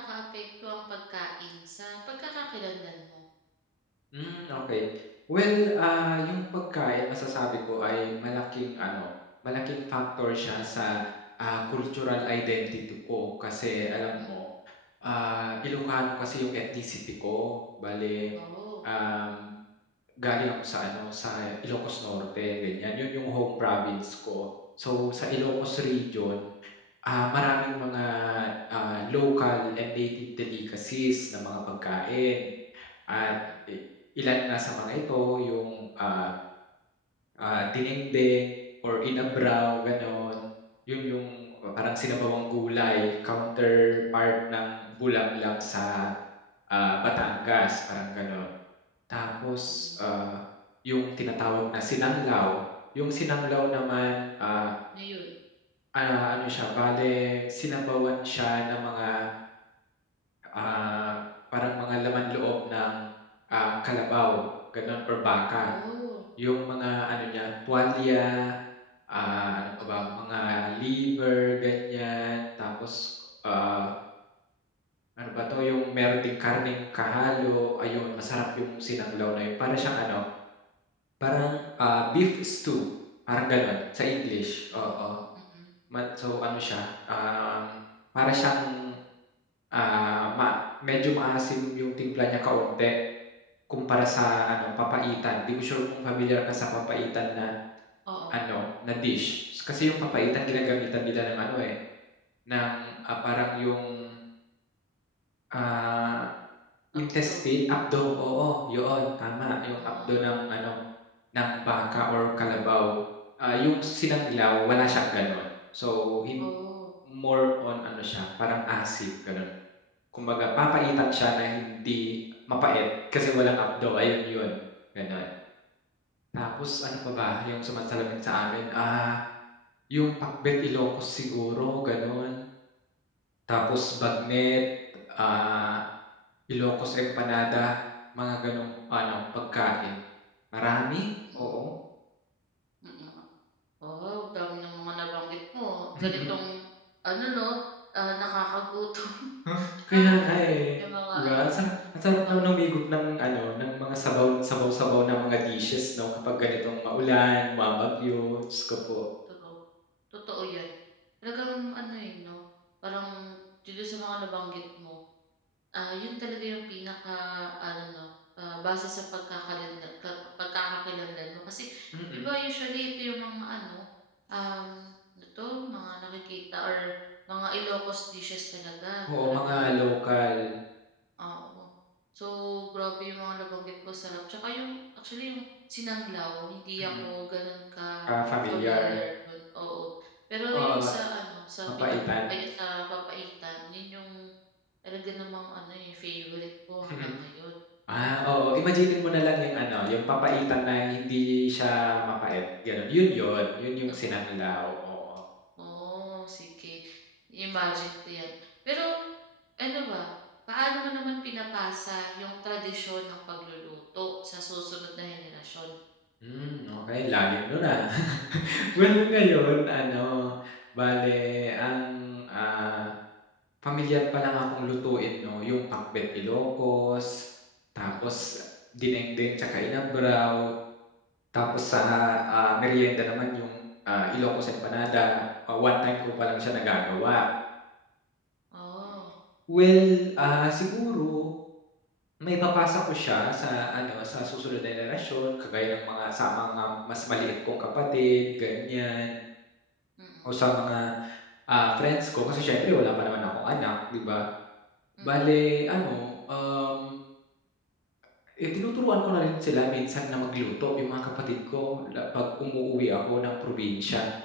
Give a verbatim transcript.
Nakaapekto ang pagkain sa pagkakakilanlan mo? Hmm, okey. Well, ah, yung pagkain masasabi ko ay malaking ano, malaking factor siya sa, ah, cultural identity ko. Kasi alam mo, Mm. ah, Ilocano kasi yung ethnicity ko. Bale, Oh. um, galing ako sa ano, sa Ilocos Norte, ganyan. Yun yung home province ko. So, sa Ilocos region, ah, maraming mga, ah, local and native delicacies na mga pagkain. At Mm. i ilan nga sa mga ito yung, ah, ah, dinengdeng or inabraw, gano'n. Yun yung parang sinabawang gulay, counterpart ng bulanglang sa, ah, Batangas, parang gano'n. Tapos, Mm. ah, yung tinatawag na sinanglaw, yung sinanglaw naman, ah, Ano yun? ah, ano siya, bale sinabawan siya ng mga, ah, parang mga laman-loob ng, ah, kalabaw, gano'n or baka. Oh. Yung mga ano niya, tuwalya, ah, ano pa ba, Mm. mga liver, ganyan. Tapos, ah, ano ba 'to, yung meron ding karneng kahalo, ayun masarap yung sinanglaw na yun. Para siyang ano, parang, ah, beef stew, parang gano'n sa English, oo. Oh, mm. Ma so ano siya, um, para siyang, ah, ma medyo maasim yung timpla niya kaunti kumpara sa ano, papaitan. 'Di ko sure kung familiar ka sa papaitan na Oo. ano, na dish. Kasi yung papaitan ginagamitan nila ng ano, eh, ng, ah, parang yung, ah, Abdo. intestine, abdo, oo, yoon, tama, yung abdo ng Ah. ano, ng baka or kalabaw. Ah, yung sinanglaw wala siyang gano'n. So, hin Oh. more on ano siya, parang asim, gano'n. Kumbaga papaitan siya na hindi mapait kasi walang abdo, ayun yun, gano'n. Tapos ano pa ba yung sumasalamin sa amin, ah, yung pakbet Ilocos siguro, gano'n. Tapos bagnet, ah, Ilocos empanada, mga gano'ng ano, pagkain. Marami, Mm. oo. Mm. Wow, dami ng mga nabanggit mo. Ganitong ano 'no, ah, nakakagutom. Kaya nga, eh, Yung mga 'di ba? Ang ano, sarap ang sarap naman oo. humigop ng ano, ng mga sabaw sabaw-sabaw na mga dishes 'no, kapag ganitong maulan, bumabagyo, Diyos ko po. Totoo, totoo 'yan. Talagang ano, eh, 'no, parang dito sa mga nabanggit mo, ah, yun talaga yung pinaka-ano 'no, ah, base sa pagkakalinla ka pagkakakilanlan mo. Kasi 'di Mm, ba usually ito yung mga ano, um, ano 'to, mga nakikita or mga Ilocos dishes talaga, oo, mga talagang lokal. oo. So, grabe yung mga nabanggit mo, sarap. Tsaka yung actually yung sinanglaw, hindi Mm, ako gano'n ah, familiar. ka-familiar dun, oo. Pero yung Oo, sa ano, sa pinakbet papaitan. ay sa papaitan, yun yung talaga namang ano, eh, favorite ko hanggang ngayon. Ah, oo, imaginin mo na lang yung ano, yung papaitan na hindi siya mapait, gano'n. Yun yun, yun yung Mm. sinanglaw, oo. Oh, sige. Imagine ko 'yan. Pero ano ba, paano mo naman pinapasa yung tradisyon ng pagluluto sa susunod na henerasyon? Hmm, okey, lalim nun, ah. Well, ngayon ano, bale ang, ah, pamilyar pa lang akong lutuin 'no, yung pakbet Ilocos, Mm. tapos dinengdeng tsaka inabraw, tapos sa, ah, meryenda naman yung, ah, Ilocos empanada, ah, one time ko pa lang siya nagagawa. Oh. Well, ah, siguro maipapasa ko siya sa ano, sa susunod na henerasyon kagaya ng mga sa mga mas maliit kong kapatid, ganyan, o Mm. sa mga, ah, friends ko kasi siyempre wala pa naman akong anak, 'di ba? Mm. Bale ano, um, eh, tinuturuan ko na rin sila minsan na magluto, yung mga kapatid ko la 'pag umuuwi ako ng probinsya.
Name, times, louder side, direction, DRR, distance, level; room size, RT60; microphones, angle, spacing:
voice 1, 0.0-3.2 14.1-14.3 18.3-18.8 25.2-25.5 33.3-33.6 49.7-50.0 54.9-55.4 65.7-66.3 69.8-70.1 84.7-85.7 98.1-98.4 100.2-100.3 107.2-107.4 109.8-110.1 116.4-116.9 141.3-141.6 142.8-143.2 143.8-146.7 147.0-147.6 147.9-149.3 149.6-150.4 150.8-151.6 152.2-152.5 159.4-159.6 160.3-160.7 161.2-162.4 162.8-163.4 163.6-165.0 165.7-168.1 168.4-170.1 170.4-173.9 174.3-176.9 177.3-179.7 181.2-181.7 182.2-185.4 185.7-188.1 188.5-192.0 192.3-194.3 194.8-197.5 197.9-198.2 203.9-204.0 205.6-207.0 207.3-208.3 208.7-209.0 209.6-210.1 210.5-215.8 227.9-228.2 238.5-239.1 250.0-250.3 255.0-255.1, right 3 dB, 50° right, -2 dB, 0.4 m, -36 dB
voice 2, 4.1-4.8 5.3-9.1 9.4-11.0 11.4-12.8 13.1-14.5 15.0-18.3 18.8-19.6 20.2-24.5 24.8-26.7 27.0-32.5 32.7-33.3 33.7-33.8 34.2-36.3 37.4-38.6 38.8-40.5 40.9-46.1 46.7-48.5 49.1-50.4 50.8-52.6 52.9-54.7 55.9-59.3 60.5-61.2 61.5-63.1 63.5-65.7 66.4-68.6 69.1-73.1 73.4-73.9 75.2-80.2 81.2-82.8 83.3-85.2 85.9-87.8 88.1-89.0 89.7-90.5 90.8-93.0 93.7-97.5 98.3-101.7 102.5-104.2 105.5-106.3 106.9-110.8 111.3-113.0 113.4-115.5 115.7-116.5 117.1-119.5 120.1-122.2 122.5-122.8 123.1-124.6 124.9-125.3 126.3-129.2 129.9-130.1 130.4-132.5 133.5-134.6 135.1-135.8 136.5-137.8 138.1-140.0 140.5-141.1 141.3-141.7 146.0-146.3 149.5-150.8 151.1-159.0 171.9-172.3 179.1-180.6 186.8-187.0 188.1-188.9 190.5-190.9 191.8-192.3 196.9-197.1 197.9-205.2 216.2-222.9 223.6-225.6 225.9-227.2 227.8-228.4 228.7-230.5 231.3-233.6 233.9-237.2 239.5-241.3 242.2-249.2 250.2-251.2 251.5-254.3 255.0-257.0 258.4-264.1, left 2 dB, 60° left, 0 dB, 0.4 m, -27 dB
2.8 x 2.1 x 2.3 m, 0.93 s
head